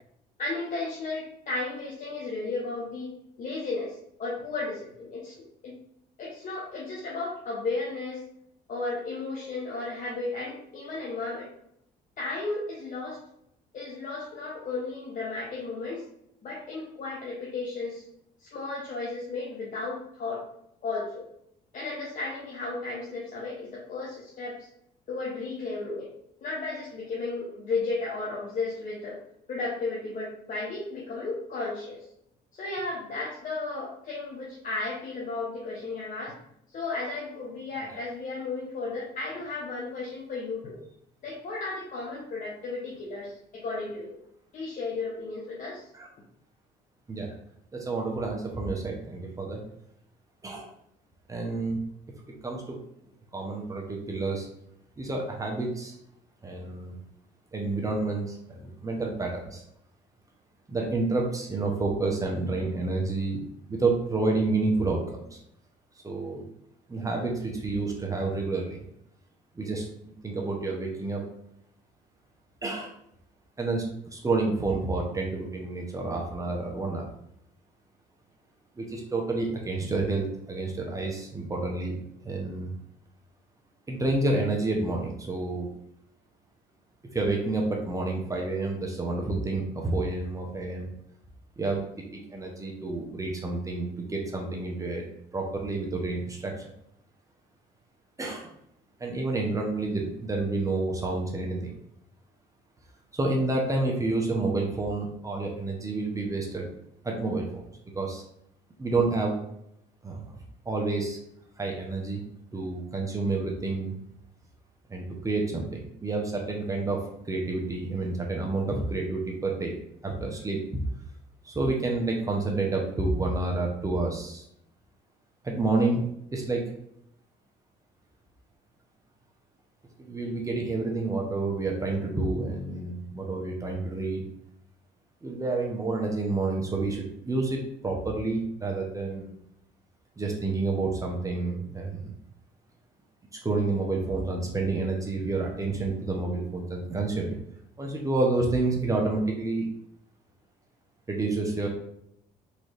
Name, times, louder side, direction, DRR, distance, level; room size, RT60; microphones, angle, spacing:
voice 1, 0.4-3.1 3.4-5.4 5.6-5.7 6.2-8.2 8.7-11.5 12.2-13.2 13.7-16.0 16.4-18.0 18.4-20.4 20.8-21.3 21.7-24.7 25.1-26.1 26.4-29.2 29.5-32.1 32.5-36.4 36.7-40.8 41.2-44.2 44.5-45.9, left 3 dB, 50° left, -4 dB, 1.1 m, -34 dB
voice 2, 47.7-49.6 50.4-50.7 51.3-51.8 52.4-52.8 53.3-54.5 55.0-55.9 56.4-57.0 57.5-59.6 60.7-63.4 63.7-65.4 66.0-66.5 66.9-68.8 69.6-69.9 70.2-71.2 72.6-72.9 73.6-73.8 74.1-77.1 78.8-82.8 83.9-85.7 87.1-90.9 91.6-96.5 98.2-98.5 99.0-101.7 103.1-106.7 107.0-107.6 107.9-108.2 108.8-109.4 110.0-110.3 110.6-111.2 111.6-112.2 112.5-113.9 114.9-119.7 120.0-120.6 121.4-124.4 125.4-126.0 126.3-126.6 130.0-134.2 135.2-139.3 140.2-142.2 143.4-147.4 147.8-149.7 151.1-151.7, right 3 dB, 20° right, 0 dB, 0.9 m, -29 dB
4.1 x 3.8 x 3.3 m, 0.73 s
cardioid pair, 110°, 17 cm